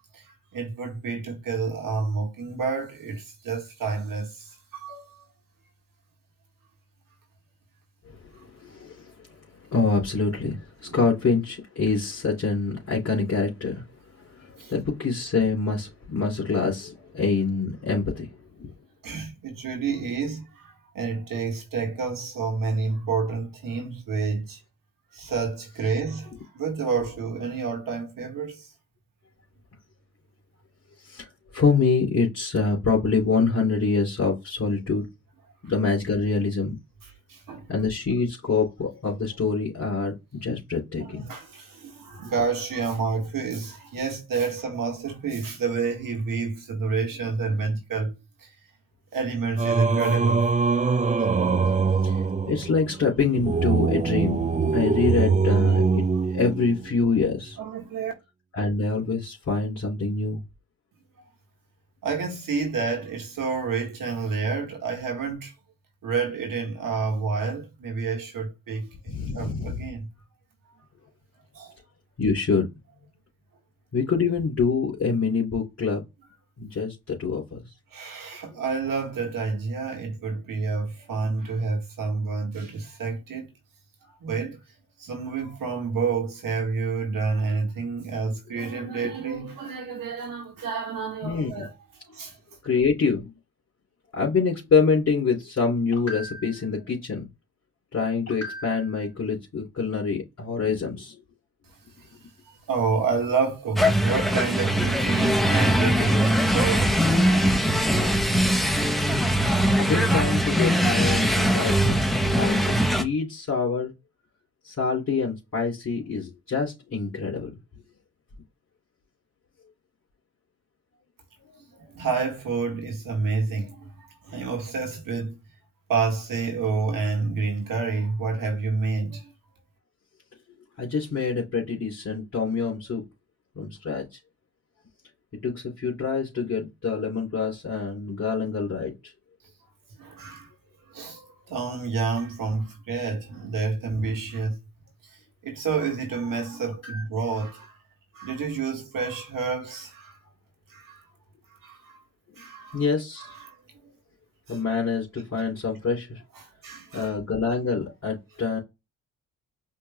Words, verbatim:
It would be To Kill a Mockingbird. It's just timeless. Oh, absolutely. Scott Finch is such an iconic character. That book is a mas- masterclass in empathy. It really is, and it takes tackles so many important themes with such grace. What about you? Any all-time favorites? For me, it's uh, probably one hundred Years of Solitude. The magical realism and the sheer scope of the story are just breathtaking. Garcia Marquez. Yes, that's a masterpiece. The way he weaves narrations and magical elements is incredible. It's like stepping into a dream. I reread uh, it every few years, and I always find something new. I can see that it's so rich and layered. I haven't read it in a while. Maybe I should pick it up again. You should. We could even do a mini book club, just the two of us. I love that idea. It would be uh, fun to have someone to dissect it with. So, moving from books, have you done anything else creative lately? Hmm. Creative. I've been experimenting with some new recipes in the kitchen, trying to expand my culi- culinary horizons. Oh, I love cooking. What kind of cooking? I've been trying to get more Italian. The sweet, sour, salty, and spicy is just incredible. Thai food is amazing. I'm obsessed with paseo and green curry. What have you made? I just made a pretty decent tom yum soup from scratch. It took a few tries to get the lemongrass and galangal right. Tom yum from scratch. That's ambitious. It's so easy to mess up the broth. Did you use fresh herbs? Yes, I managed to find some fresh uh, galangal at an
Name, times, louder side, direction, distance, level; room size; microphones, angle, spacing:
voice 1, 0.5-5.2 10.9-11.0 14.6-14.7 19.0-24.6 25.1-28.7 37.3-37.7 40.9-48.1 48.4-48.5 49.1-50.5 55.5-55.7 57.6-58.1 61.2-61.3 62.0-65.5 66.0-68.9 69.3-70.1 71.5-71.7 77.9-83.5 84.2-84.6 85.0-91.7 92.1-92.4 102.7-107.0 121.8-125.4 125.9-129.3 140.0-140.5 140.9-144.6 145.4-147.8 148.1-150.2 150.7-151.0 151.6-152.0 152.4-152.8 153.2-153.6 154.5-154.6 156.3-157.1, right 4 dB, 65° right, 1.6 m, -29 dB
voice 2, 8.6-9.1 9.7-13.8 14.4-18.3 18.6-18.7 31.1-31.3 31.5-35.0 35.7-36.7 37.7-40.1 40.4-41.3 52.0-54.4 54.7-56.0 56.3-57.6 58.5-60.4 69.1-69.8 72.2-72.7 73.9-76.0 76.6-77.6 91.2-91.7 92.6-93.3 94.1-97.3 97.9-101.2 109.7-112.0 112.2-113.9 114.6-117.5 130.8-133.0 133.6-134.0 135.4-138.9 146.8-147.0 152.7-153.3 154.5-156.2 156.9-158.6, left 4 dB, 45° left, 2.8 m, -25 dB
Singing, 49.6-56.9, right 5 dB, 20° right, 0.5 m, -23 dB
sound 1, 103.8-113.0, equal, ahead, 0.8 m, -22 dB
5.5 x 3.2 x 2.2 m
supercardioid pair, 60°, 36 cm